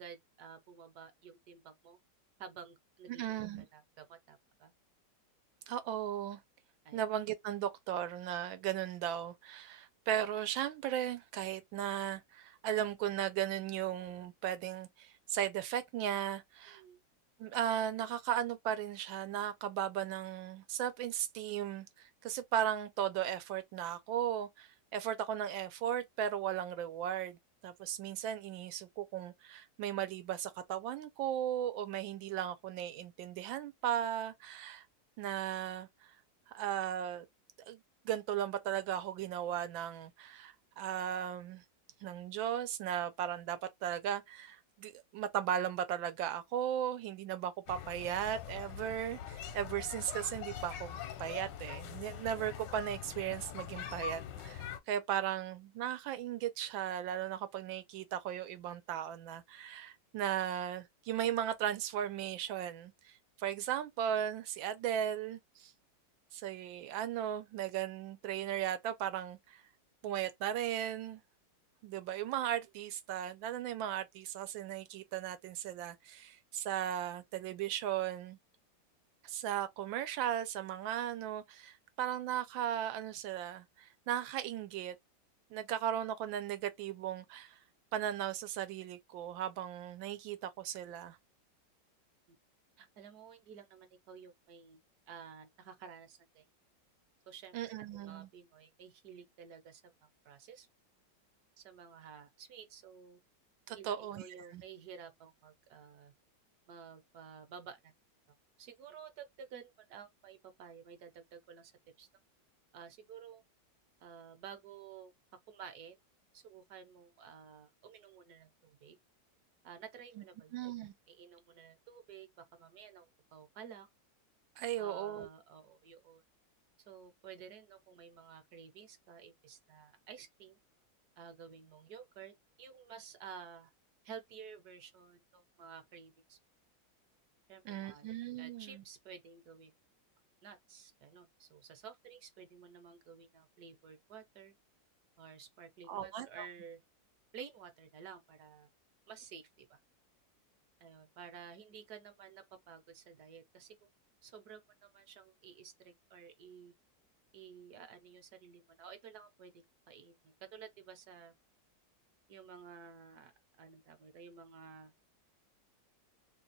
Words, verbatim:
agad, ah, bumaba yung timbang mo habang nag-iinom ka Mm. ng gamot, tama ba? Oo, Ayan. nabanggit ng doktor na gano'n daw. Pero siyempre kahit na alam ko na gano'n yung puwedeng side effect niya, Mm. ah, nakakaano pa rin siya, nakakababa ng self-esteem. Kasi parang todo effort na ako, effort ako ng effort pero walang reward. Tapos minsan iniisip ko kung may mali ba sa katawan ko o may hindi lang ako naiintindihan pa na, ah, ganito lang ba talaga ako ginawa ng, um, ng Diyos na parang dapat talaga Ga mataba lang ba talaga ako, hindi na ba ako papayat ever. Ever since kasi hindi pa ako payat, eh, ne never ko pa na-experience maging payat. Kaya parang nakakainggit siya lalo na kapag nakikita ko yung ibang tao na na yung may mga transformation. For example, si Adele, si ano, Meghan Trainor yata parang pumayat na rin. 'Di ba, yung mga artista, lalo na yung mga artista kasi nakikita natin sila sa telebisyon, sa commercial, sa mga ano, parang nakaka-ano sila, nakakainggit. Nagkakaroon ako ng negatibong pananaw sa sarili ko habang nakikita ko sila. Alam mo hindi lang naman ikaw yung may, ah, nakakaranas ng ganyan. So, siyempre sa ating mga Mm. Pinoy may hilig talaga sa mga processed food, sa mga ha sweet. So, hindi lang Totoo ikaw yung yan. nahihirapang mag, ah, magpababa ng timbang. Siguro dagdagan mo lang maipapayo, maidadagdag ko lang sa tips 'no, ah, siguro, ah, bago ka kumain, subukan mong, ah, uminom muna ng tubig. Ah, na-try mo na ba 'yun? Hmm. Iinom muna ng tubig, baka mamaya nauuhaw ka lang. Ay, oo. Ah, oo, yoon. So, puwede rin 'no kung may mga cravings ka imbes na ice cream, ah, gawin mong yogurt, yung mas, ah, healthier version nung mga cravings mo. Siyempre mga ah, Mhm. chips puwedeng gawin nuts, gano'n. So, sa soft drinks puwede mo namang gawin na flavored water or sparkling Oo nga water 'no. or plain water na lang para mas safe, 'di ba? Ayun, para hindi ka naman napapagod sa diet kasi kung sobra mo naman siyang i-strict or i i-aano yung sarili mo na, "Oh, ito lang ang puwede kong kainin." Katulad 'di ba sa yung mga anong tawag dito, yung mga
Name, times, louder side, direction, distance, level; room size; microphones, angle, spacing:
voice 1, 0.0-2.0 2.4-4.7 6.8-7.0 16.7-17.0 92.3-92.4 92.8-96.5 97.3-97.5 97.9-100.7 101.6-103.2 103.7-106.1 106.7-107.9 108.3-111.7 112.0-112.1 112.7-113.4 114.0-115.1 115.5-116.0 116.3-119.0 119.6-120.5 121.1-123.9 124.8-126.2 126.9-130.6 131.2-133.7 134.0-136.4 137.5-138.1 138.4-139.7 140.4-144.5 145.2-146.8 147.3-148.7 149.1-149.8 150.8-153.9 154.2-156.7 157.3-161.3 162.3-164.9, right 7 dB, 65° right, 1.2 m, -53 dB
voice 2, 3.1-3.7 5.7-6.4 6.9-16.8 17.4-27.4 27.6-34.8 35.2-36.1 36.5-37.2 37.7-37.8 38.0-41.6 42.0-65.7 66.3-69.6 70.0-71.2 71.8-78.4 79.2-85.0 85.5-87.6 87.9-91.2 97.5-98.3 103.7-104.6 120.2-120.3 120.5-120.9 124.6-125.3 137.7-138.8 145.9-146.4, right 10 dB, 90° right, 1.4 m, -36 dB
sound 1, 47.7-54.8, left 8 dB, 75° left, 1.3 m, -44 dB
3.3 x 2.3 x 3.9 m
omnidirectional pair, 2.0 m